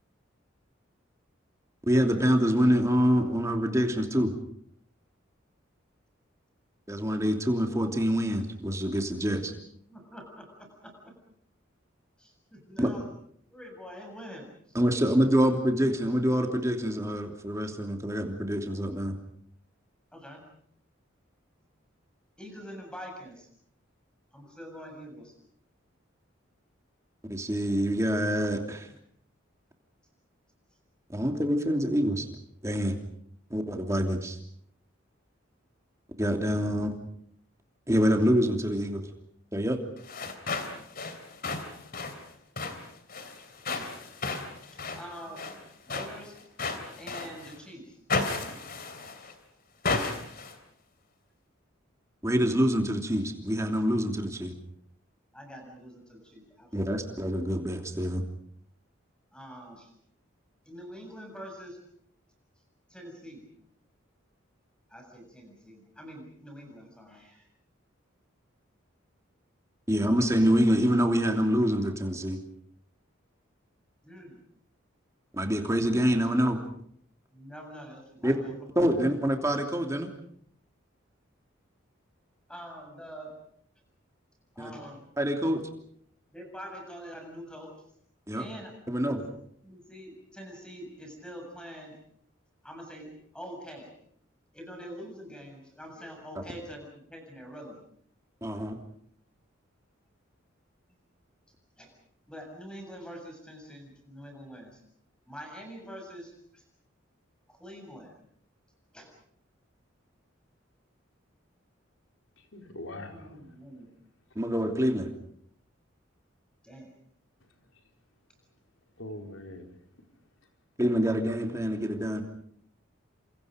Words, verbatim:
We had the Panthers winning on on our predictions too. That's one of their two and fourteen wins, which was against the Jets. I'm gonna, show, I'm gonna do all the predictions. I'm gonna do all the predictions uh, for the rest of them because I got the predictions up now. Okay. Eagles and the Vikings. I'm still going Eagles. Let me see. We got. I don't think we're friends with the Eagles. Damn. What about the Vikings? We got down. Yeah, we end up losing to the Eagles. So, yep. Raiders losing to the Chiefs. We had them losing to the Chiefs. I got them losing to the Chiefs. Yeah, that's like a good bet still. Um, New England versus Tennessee. I say Tennessee. I mean New England. I'm sorry. Yeah, I'm gonna say New England, even though we had them losing to Tennessee. Mm. Might be a crazy game. Never know. Never know. They coach, didn't when they fired their coach, didn't they? How they coach? They probably call it a new coach. Yeah. Never know. Tennessee, Tennessee is still playing. I'm gonna say okay. Even though they're losing games, I'm saying okay to protecting their rhythm. Uh huh. But New England versus Tennessee, New England wins. Miami versus Cleveland. Wow. I'm gonna go with Cleveland. Dang. Oh man. Cleveland got a game plan to get it done.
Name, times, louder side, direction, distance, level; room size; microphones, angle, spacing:
voice 1, 1.9-4.3 6.9-9.5 12.8-12.9 14.7-19.1 27.3-28.9 31.1-32.2 32.6-33.0 33.5-34.4 36.2-36.9 37.9-39.0 39.5-39.8 52.2-54.5 56.7-58.2 69.9-72.4 75.3-76.6 78.2-78.3 78.7-80.1 84.6-84.7 85.2-85.6 88.3-88.5 88.9-89.2 96.3-96.4 98.4-98.8 114.3-115.1 120.8-122.2, equal, 15° right, 3.0 m, -26 dB
voice 2, 9.9-11.1 12.2-13.1 13.5-14.5 20.1-20.4 22.4-23.5 24.3-25.3 43.2-43.4 44.9-46.4 47.0-48.0 55.3-57.1 59.3-59.9 60.7-61.8 62.9-63.4 64.9-67.4 74.0-74.4 77.3-78.5 78.9-79.1 82.5-83.3 84.6-85.0 86.3-87.7 88.3-88.7 89.0-89.2 89.6-92.0 92.6-93.9 94.5-97.8 101.8-101.9 102.3-104.8 105.3-106.6 107.5-108.1 108.9-109.1 113.1-113.9 116.6-116.9, equal, 5° left, 7.2 m, -45 dB
sound 1, 40.0-47.6 48.1-49.4 49.8-50.6, left 3 dB, 50° left, 3.2 m, -34 dB
voice 3, 112.5-113.4 119.0-119.7, left 1 dB, 85° left, 4.4 m, -42 dB
29.5 x 27.5 x 5.2 m
head